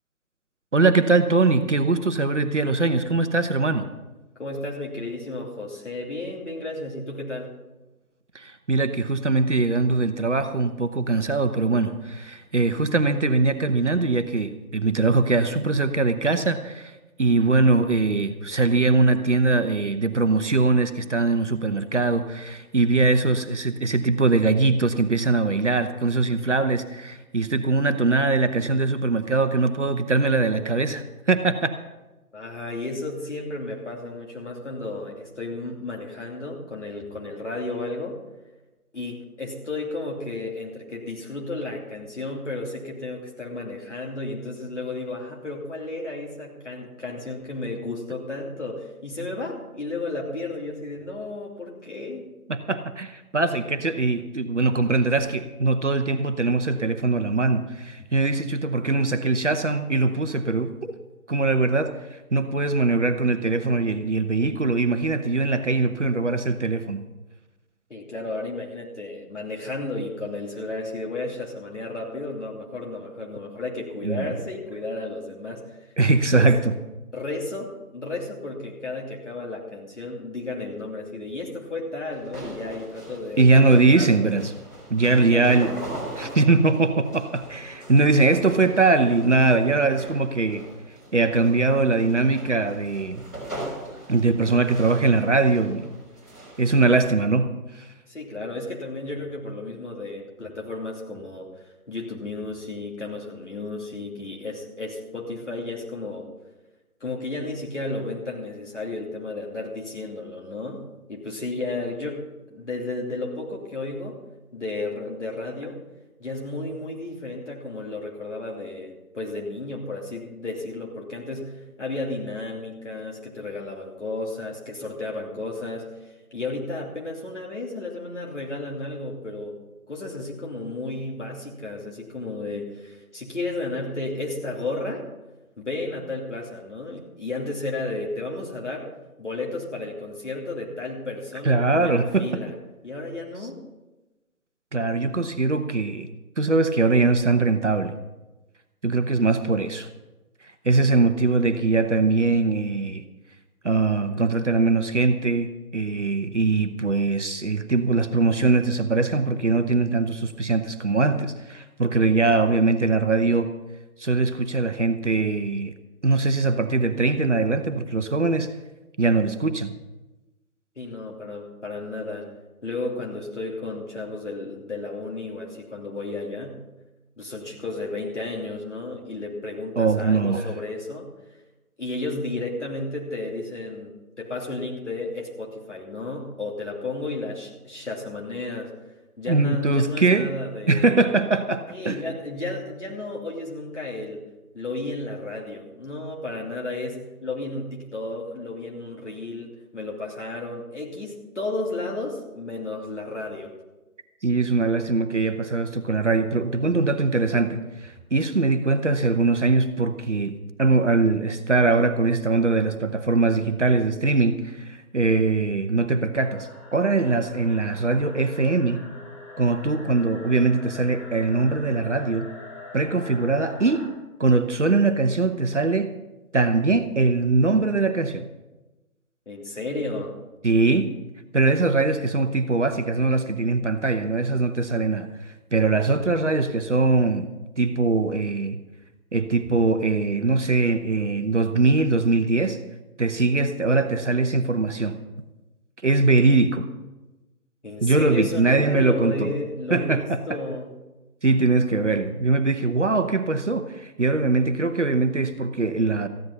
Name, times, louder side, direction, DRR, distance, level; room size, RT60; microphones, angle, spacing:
voice 1, 0.7-3.9 8.3-16.9 17.2-31.8 52.5-60.9 61.3-67.0 74.0-74.4 76.0-76.7 83.4-84.5 84.9-85.8 86.2-90.6 91.1-93.2 94.1-95.9 96.6-97.5 141.4-142.4 144.7-146.1 146.4-147.9 148.8-149.9 150.6-153.0 153.6-163.5 164.0-165.7 166.0-168.5 169.0-169.7 179.8-180.4 189.3-190.3 190.7-192.0 204.2-218.8 219.4-222.3 222.7-223.9 224.2-225.9 226.3-228.3 230.4-230.9 231.3-235.1 235.5-238.6 239.1-242.6 243.0-245.0 245.8-246.7 247.8-249.3 249.7-250.2 251.2-256.1, right 3 dB, 50° right, 8 dB, 1.0 m, -21 dB
voice 2, 4.4-7.5 32.3-38.2 38.9-52.3 67.9-75.9 76.3-76.5 77.1-84.3 85.0-85.8 98.1-101.5 101.9-106.3 107.0-114.2 114.5-115.8 116.2-125.9 126.3-129.6 129.9-135.1 135.6-138.9 139.2-142.5 142.8-143.6 170.8-172.3 172.6-176.6 177.2-181.1 181.8-188.7 189.2-190.9 191.7-194.2 194.5-203.5 229.3-230.1 247.6-250.7, left 2 dB, 50° left, -1 dB, 2.9 m, -33 dB
sound 1, 82.1-96.7, right 1 dB, ahead, 3.3 m, -40 dB
sound 2, 216.1-223.9, left 2 dB, 25° left, 4.4 m, -44 dB
15.0 x 10.5 x 5.4 m, 1.1 s
figure-of-eight pair, 160°, 45 cm